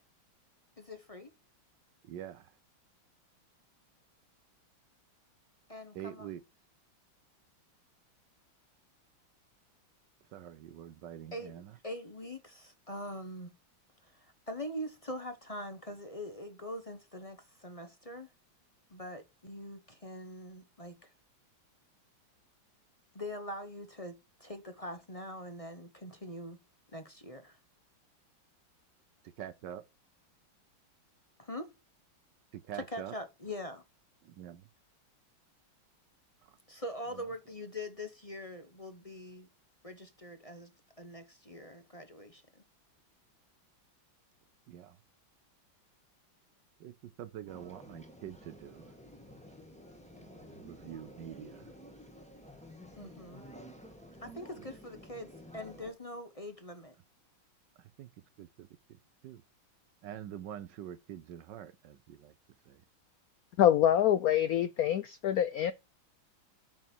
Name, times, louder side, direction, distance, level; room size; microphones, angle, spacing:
voice 1, 0.8-1.3 5.7-6.3 11.3-13.5 14.0-18.3 18.9-21.1 23.1-26.6 26.9-27.6 31.4-31.7 32.7-33.8 36.7-39.5 39.8-40.7 41.0-42.6 53.0-53.4 54.2-56.9, left 1 dB, 25° left, 0.8 m, -43 dB
voice 2, 2.0-2.5 5.9-6.4 10.3-11.7 29.4-29.8 32.5-33.1 34.2-34.6 36.4-36.6 37.1-37.2 44.7-45.0 46.8-48.9 50.2-51.7 54.6-54.7 57.8-58.1 58.4-59.4 60.0-62.3 62.7-62.8, right 10 dB, 70° right, 1.2 m, -46 dB
sound 1, 47.5-55.9, equal, 5° left, 1.5 m, -52 dB
voice 3, 63.6-65.7, left 10 dB, 90° left, 0.7 m, -25 dB
9.1 x 6.1 x 4.5 m
omnidirectional pair, 2.3 m